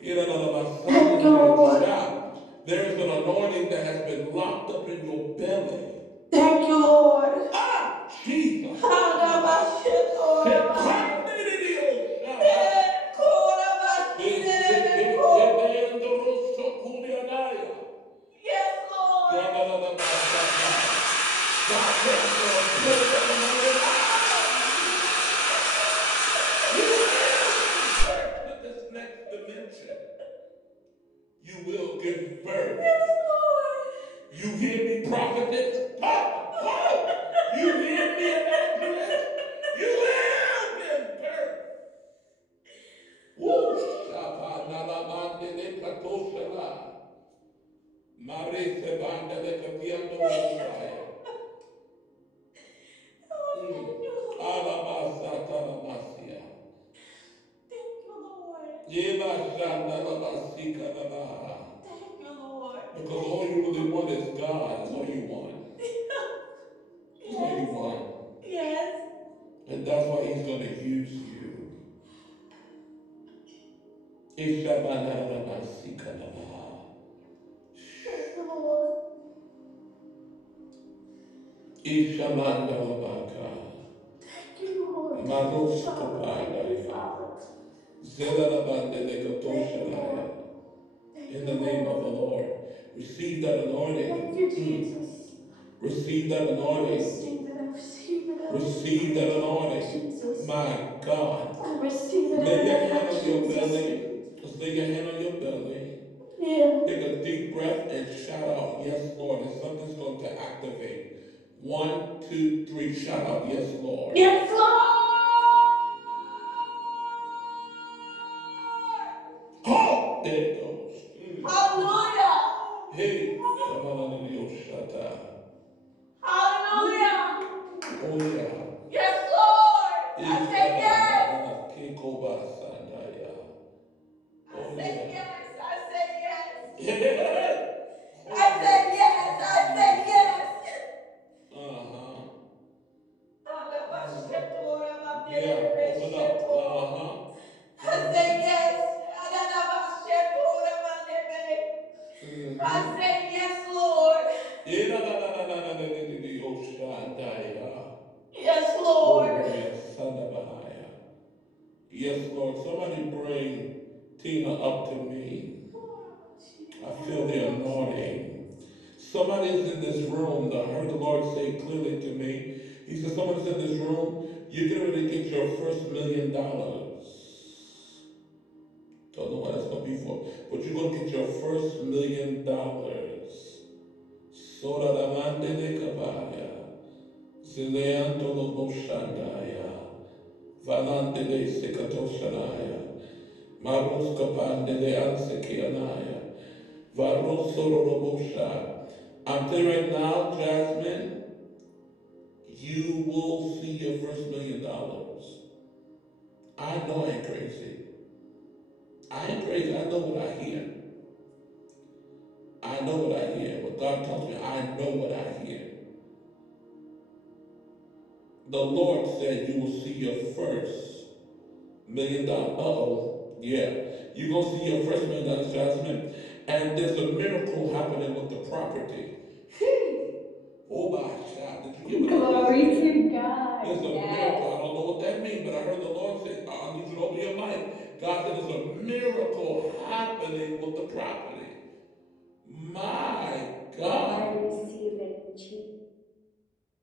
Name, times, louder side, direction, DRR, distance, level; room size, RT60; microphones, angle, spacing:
voice 1, 0.0-2.1 2.7-5.8 7.5-7.8 8.1-8.8 9.2-9.4 10.4-12.7 14.2-14.4 14.7-17.7 19.3-21.0 21.7-25.0 26.7-29.0 29.5-29.6 31.5-32.1 32.4-32.7 34.3-35.7 36.0-36.2 36.6-37.0 37.5-39.1 39.7-41.5 43.4-43.7 44.1-46.7 48.2-49.5 49.8-51.0 53.5-53.9 54.4-56.0 58.9-61.5 63.1-65.5 67.4-68.0 69.7-71.0 74.4-75.6 76.1-76.2 76.5-76.6 77.9-78.2 81.8-83.5 85.1-86.9 88.2-90.2 91.3-92.5 92.9-94.1 94.6-94.8 95.8-97.2 98.5-99.9 100.4-100.8 101.1-101.4 102.3-104.1 104.6-105.8 106.9-110.9 111.6-112.0 112.3-114.2 119.6-120.0 120.2-120.8 121.2-121.9 122.9-123.2 123.7-125.2 126.7-128.5 130.2-133.3 134.5-135.0 136.8-137.6 138.3-138.8 139.5-140.0 141.5-142.1 143.9-144.2 145.3-147.1 147.8-148.4 152.2-152.9 154.7-157.7 159.0-159.7 160.0-160.4 161.9-163.6 164.2-165.4 166.8-168.2 169.0-172.4 172.9-174.1 174.5-176.8 179.2-180.1 180.5-183.1 184.4-186.5 187.6-189.8 190.7-192.8 193.6-196.2 196.9-198.6 199.3-201.1 202.6-205.0 206.6-207.7 209.1-210.5 212.6-215.6 218.5-220.6 221.9-223.0 223.4-223.7 224.1-228.2 228.5-229.0 229.5-229.9 230.7-232.8 233.6-237.6 238.0-241.4 242.5-243.4 243.8-244.3, right 1 dB, 50° right, -5 dB, 0.8 m, -29 dB
voice 2, 0.9-1.8 6.3-7.5 8.8-11.1 12.4-15.6 18.4-19.5 25.2-26.7 32.8-34.1 34.3-34.4 36.5-36.9 37.3-38.6 39.1-39.2 39.6-39.7 42.7-42.9 43.5-43.8 44.3-44.4 50.2-50.7 51.2-51.3 53.3-54.5 57.0-57.1 57.7-58.7 61.8-62.8 63.1-63.3 65.8-66.2 67.2-67.7 68.4-68.9 78.0-78.9 84.2-85.2 85.8-87.3 88.2-88.4 89.2-90.2 91.1-92.0 94.1-95.0 96.9-99.5 99.9-100.4 101.6-103.6 106.3-106.8 114.1-119.2 121.4-122.9 123.4-124.0 126.2-127.3 127.8-128.0 128.9-131.5 134.5-136.6 138.3-140.8 143.5-146.8 147.8-148.8 149.0-151.6 152.1-154.5 158.3-159.5 165.7-166.0 166.6-167.3 167.8-167.9, right 1 dB, 90° right, -5 dB, 0.6 m, -24 dB
sound 1, 20.0-28.0, equal, 15° left, 0.8 m, -24 dB
voice 3, 231.9-234.4 243.8-245.6, left 1 dB, 35° left, -1 dB, 0.4 m, -25 dB
2.4 x 2.2 x 2.3 m, 1.3 s
wide cardioid pair, 70°, 14 cm